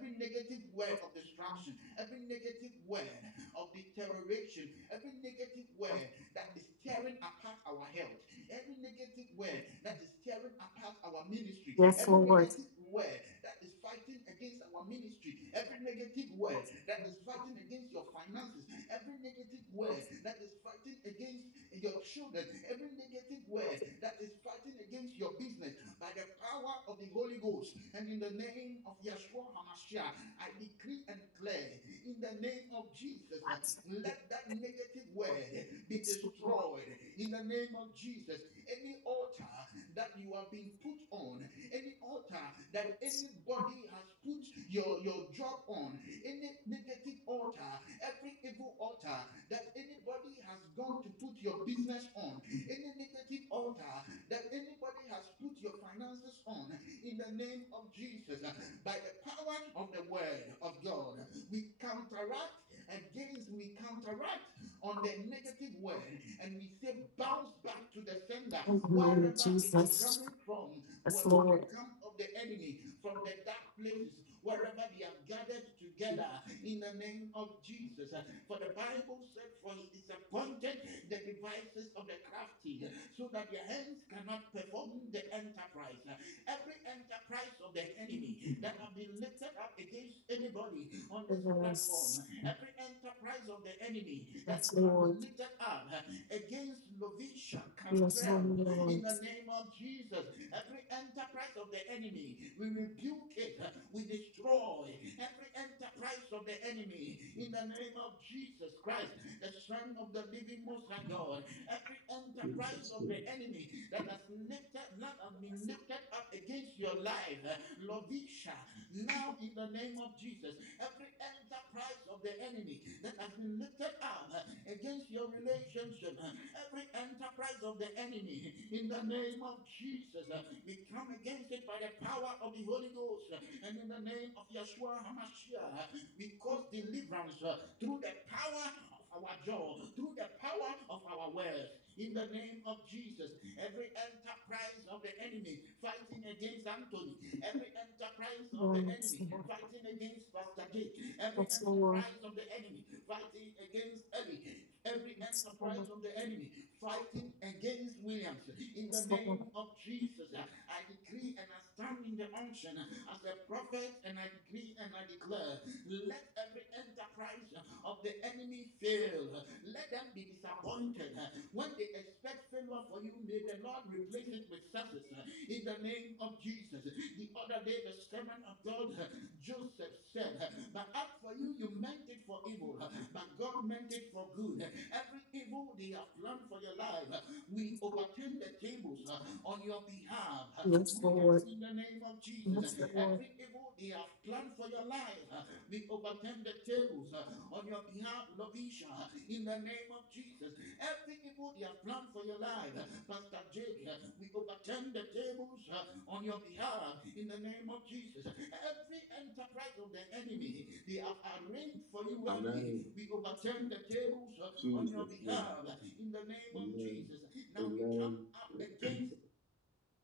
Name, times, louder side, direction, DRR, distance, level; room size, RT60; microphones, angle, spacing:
voice 1, 0.0-0.4 0.7-0.9 1.4-1.5 2.3-2.4 2.9-3.1 3.5-3.6 4.0-4.4 5.8-6.1 6.4-6.5 6.9-7.1 7.4-8.1 8.5-8.6 9.4-9.6 10.3-10.4 10.8-11.5 12.0-12.5 12.8-13.2 13.8-14.0 14.9-15.0 15.5-15.9 16.3-16.6 16.9-17.0 17.3-18.0 18.3-18.5 19.7-20.0 21.2-21.4 21.7-22.4 23.5-23.7 24.5-24.6 24.9-25.7 26.0-26.1 26.4-26.8 27.1-27.6 27.9-28.7 29.0-29.5 29.9-30.1 30.4-30.5 30.9-31.0 31.4-31.7 32.2-33.1 33.9-34.6 35.1-35.6 36.1-36.2 36.4-36.8 37.2-38.4 38.7-39.6 40.3-40.6 41.1-41.3 41.7-42.5 42.7-42.8 43.5-43.6 44.3-44.4 44.7-45.9 46.4-46.8 47.3-48.1 48.6-49.2 49.5-49.6 50.1-50.2 50.8-50.9 51.4-52.3 52.8-52.9 53.5-54.0 54.3-55.2 56.0-56.2 56.5-56.6 57.0-57.6 58.0-58.1 58.4-59.0 59.4-61.1 61.5-62.5 62.9-64.4 64.8-65.4 65.8-66.0 66.4-66.9 67.2-67.4 68.3-68.6 68.9-69.5 70.0-70.6 71.1-71.2 71.7-71.8 72.3-72.7 73.5-73.9 74.4-75.6 76.0-77.4 77.7-77.8 78.1-78.2 78.8-79.0 79.4-79.8 80.3-81.0 81.4-81.6 82.3-82.7 83.2-83.8 84.3-84.4 84.7-84.9 85.3-85.4 85.8-85.9 86.5-86.6 86.8-86.9 87.3-87.4 87.7-88.2 88.6-88.7 89.0-89.3 89.6-89.7 90.3-91.2 91.6-92.1 92.8-92.9 93.2-93.4 93.6-94.2 94.5-94.6 94.8-96.7 97.2-97.6 98.1-98.5 98.9-100.2 100.7-101.0 101.3-101.5 101.7-102.2 102.6-103.7 103.9-104.2 104.4-104.8 105.2-105.3 105.5-105.6 106.0-106.2 106.5-107.1 107.4-108.1 108.3-108.4 108.9-109.1 109.7-110.2 110.5-111.4 111.7-111.8 112.1-112.2 112.6-112.7 113.1-113.6 113.9-114.0 114.4-114.5 114.7-115.1 115.4-115.7 116.1-116.2 116.5-118.2 118.5-118.6 118.9-119.3 119.6-120.0 121.2-121.3 121.7-121.9 122.2-122.6 123.2-124.4 124.8-126.3 126.5-127.0 127.4-127.7 128.0-129.5 129.8-130.4 130.9-131.4 131.7-133.2 133.6-134.2 134.5-135.2 135.5-135.8 136.4-137.5 137.8-138.7 139.2-139.7 140.0-140.1 140.4-140.7 141.1-141.6 142.0-142.6 142.9-143.0 143.6-144.1 144.5-144.7 145.2-145.5 145.8-146.0 146.4-147.1 147.4-147.5 148.2-148.4 148.9-149.0 149.5-149.6 150.0-150.1 150.7-151.3 151.9-152.1 152.5-152.6 153.1-153.2 153.7-154.4 154.8-155.0 155.2-155.3 155.6-155.8 156.0-156.4 156.8-157.0 157.4-158.3 158.8-159.5 159.9-160.0 160.3-160.4 160.7-160.8 161.1-161.2 161.8-162.8 163.5-164.3 164.9-165.6 165.9-166.2 166.7-166.8 167.2-167.3 167.8-167.9 168.4-168.5 168.8-169.4 169.7-170.0 170.6-171.3 171.5-171.9 172.2-172.3 172.7-174.2 175.3-176.0 176.4-176.5 177.0-177.1 177.4-177.8 178.1-178.2 178.6-179.0 179.5-179.6 180.1-180.3 180.9-181.9 182.5-185.0 185.5-187.2 187.5-187.9 188.2-188.3 188.6-189.8 190.1-190.4 191.1-192.4 192.9-193.1 193.8-194.4 194.7-195.4 195.7-195.8 196.2-196.3 196.7-197.2 197.5-199.0 199.3-199.8 200.8-200.9 201.4-202.8 203.1-203.2 203.6-203.9 204.7-205.8 206.1-206.9 207.2-208.0 208.5-209.2 209.6-209.7 209.9-210.6 210.9-212.6 213.1-214.1 214.7-215.0 215.3-215.7 216.0-216.5 217.6-217.7 218.0-218.1 218.3-218.4 218.8-219.0, left 1 dB, 30° right, -2 dB, 3.7 m, -44 dB
voice 2, 11.8-12.4 51.8-51.9 68.7-69.8 71.2-71.6 88.5-88.6 91.3-91.7 94.8-95.2 97.9-99.0 148.6-148.9 151.7-152.0 159.3-159.4 161.2-161.3 170.8-170.9 190.6-191.4 192.5-192.6 192.9-193.2, left 4 dB, 80° left, 12 dB, 0.9 m, -29 dB
voice 3, 212.3-212.8 214.6-215.4 216.5-217.1 217.6-218.2 218.5-219.1, equal, 60° right, 1 dB, 4.9 m, -41 dB
26.5 x 9.9 x 3.9 m, 0.39 s
head